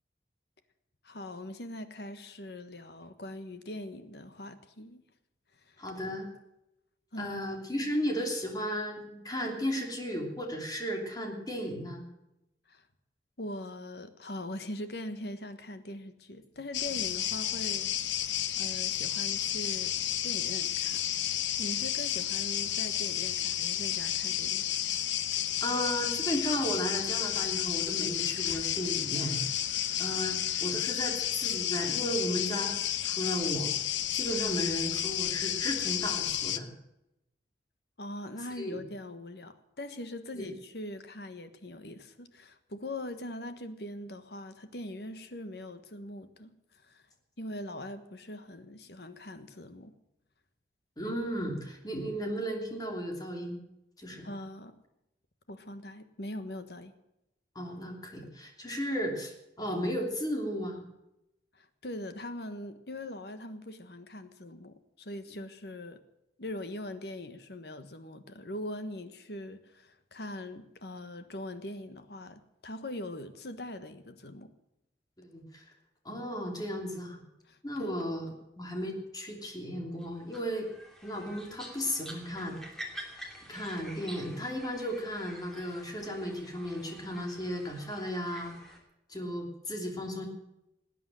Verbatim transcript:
好，我们现在开始聊关于电影的话题。好的，呃，嗯，平时你都喜欢看电视剧或者是看电影呢？我好，我其实更偏向看电视剧，但是电影的话会，呃，喜欢去电影院看。你是更喜欢在电影院看，还是在家看电影？呃，基本上我来了加拿大以后，我都没有去过电影院，呃，我都是在自己在，因为我们家除了我，基本上没人和我是志同道合的，哦，那有所以点无聊，但其实自己对。去看也挺有意思。不过加拿大这边的话，它电影院是没有字幕的，因为老外不是很喜欢看字幕。嗯，你你能不能听到我有噪音？就是呃，我放大一没有没有噪音。哦，那可以，就是哦，没有字幕吗？对的，他们因为老外他们不喜欢看字幕，所以就是那种英文电影是没有字幕的。如果你去看呃中文电影的话，它会有自带的一个字幕。哦，这样子啊，那对对对。我我还没去体验过，因为我老公他不喜欢看看电影，他一般就看那个社交媒体上面去看那些搞笑的呀，就自己放松。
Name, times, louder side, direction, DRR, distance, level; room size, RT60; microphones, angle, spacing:
voice 1, 1.0-5.0 5.6-5.8 7.1-7.4 12.7-12.8 13.4-17.9 18.6-19.9 20.2-21.0 21.6-24.7 38.0-47.0 47.4-49.9 54.2-54.8 55.5-56.9 61.5-66.0 66.4-74.5 77.5-77.9, left 1 dB, 60° left, 10 dB, 1.4 m, -41 dB
voice 2, 5.8-6.3 7.2-12.0 25.6-29.4 30.0-32.8 33.0-33.7 34.1-36.7 38.6-38.8 40.3-40.5 51.0-53.6 54.0-54.3 57.5-60.9 65.3-65.4 75.2-75.7 76.0-77.2 77.6-78.3 78.6-80.7 81.0-82.6 83.5-88.5 89.1-90.3, equal, 20° left, 2 dB, 3.0 m, -35 dB
sound 1, 16.7-36.6, left 11 dB, 85° left, 0.9 m, -31 dB
sound 2, 80.0-88.8, equal, ahead, 2.8 m, -48 dB
19.0 x 9.3 x 7.6 m, 0.89 s
head